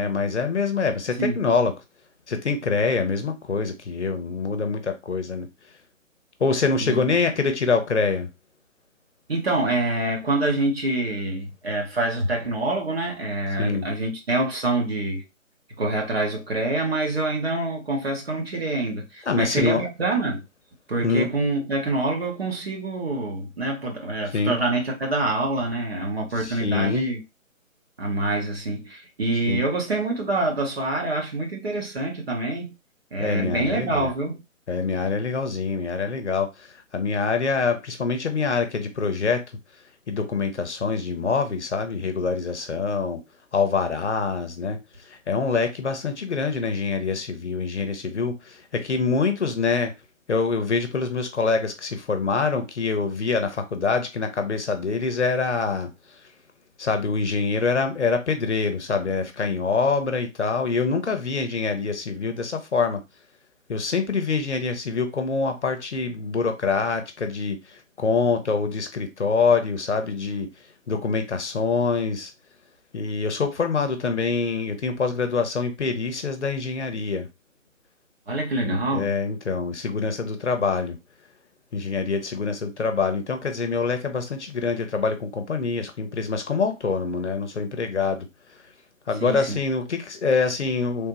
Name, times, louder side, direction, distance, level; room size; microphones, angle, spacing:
voice 1, 0.0-1.7 2.3-5.5 6.4-8.3 13.6-13.9 19.3-19.8 21.0-21.3 24.3-24.6 26.4-27.1 29.5-29.6 33.2-34.1 34.7-39.4 40.1-43.2 43.5-49.9 50.3-55.9 56.8-63.0 63.7-70.5 70.9-72.3 72.9-77.3 78.6-81.0 81.7-88.3 89.1-91.1, left 4 dB, 55° left, 0.7 m, -25 dB
voice 2, 9.3-15.2 15.8-20.4 20.9-27.2 28.0-32.7 33.1-34.4 78.3-79.1 89.2-89.6, right 2 dB, 50° right, 1.1 m, -26 dB
3.3 x 2.1 x 3.0 m
figure-of-eight pair, 145°, 40 cm